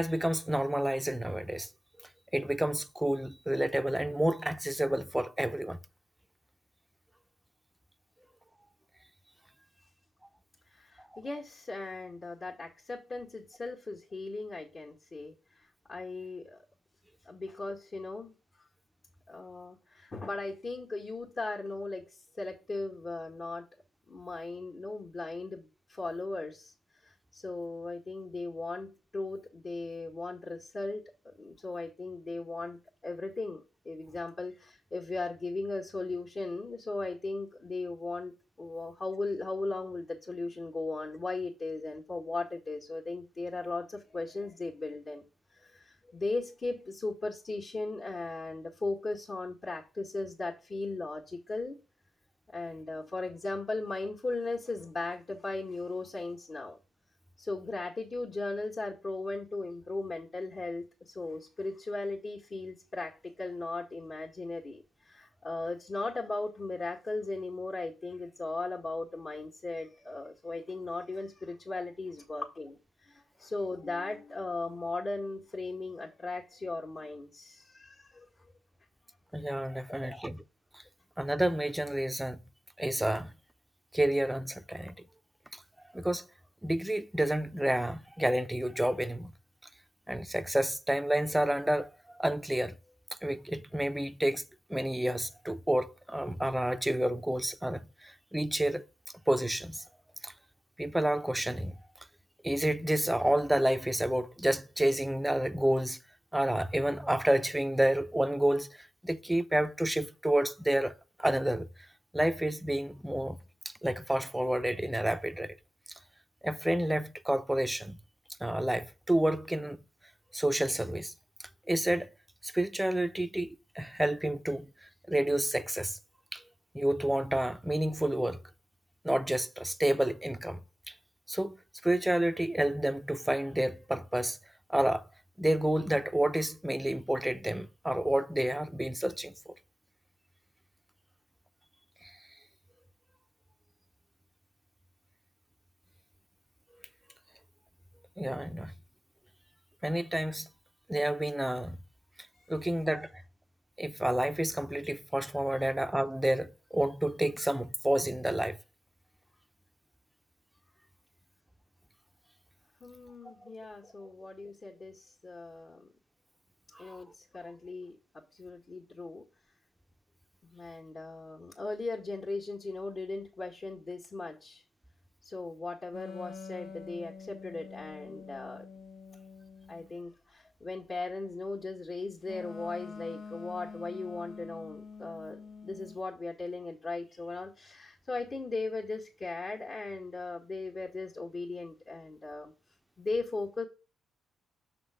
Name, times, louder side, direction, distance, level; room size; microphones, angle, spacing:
voice 1, 0.0-1.7 2.0-5.8 79.3-80.4 80.7-80.8 81.2-82.4 82.8-83.3 83.9-84.9 85.5-85.6 85.9-86.2 86.6-89.3 90.1-91.9 92.2-92.8 93.2-94.4 94.7-98.8 99.3-99.8 100.2-100.3 100.8-101.7 102.4-106.0 106.3-110.9 111.2-111.7 112.1-113.4 113.6-115.5 116.4-118.0 118.4-119.8 120.3-121.1 121.7-122.1 122.4-126.0 126.3-126.4 126.7-128.4 129.0-130.6 130.9-131.0 131.3-131.6 131.8-134.4 134.7-135.1 135.4-139.5 142.0-142.2 148.2-148.7 149.8-150.5 150.9-151.8 152.5-153.1 153.8-158.6 166.7-167.0, right 1 dB, 5° right, 0.7 m, -29 dB
voice 2, 10.7-16.6 17.2-18.7 19.3-23.7 24.1-26.7 27.0-45.2 45.5-51.8 52.5-56.8 57.4-78.3 80.0-80.2 152.4-152.6 162.8-165.9 166.8-169.3 170.4-174.6 175.2-178.7 179.7-192.5 193.0-193.7, left 3 dB, 40° left, 1.7 m, -38 dB
sound 1, 175.9-179.9 182.2-186.0, left 5 dB, 60° left, 1.3 m, -46 dB
6.8 x 3.8 x 5.0 m
supercardioid pair, 60°, 0 cm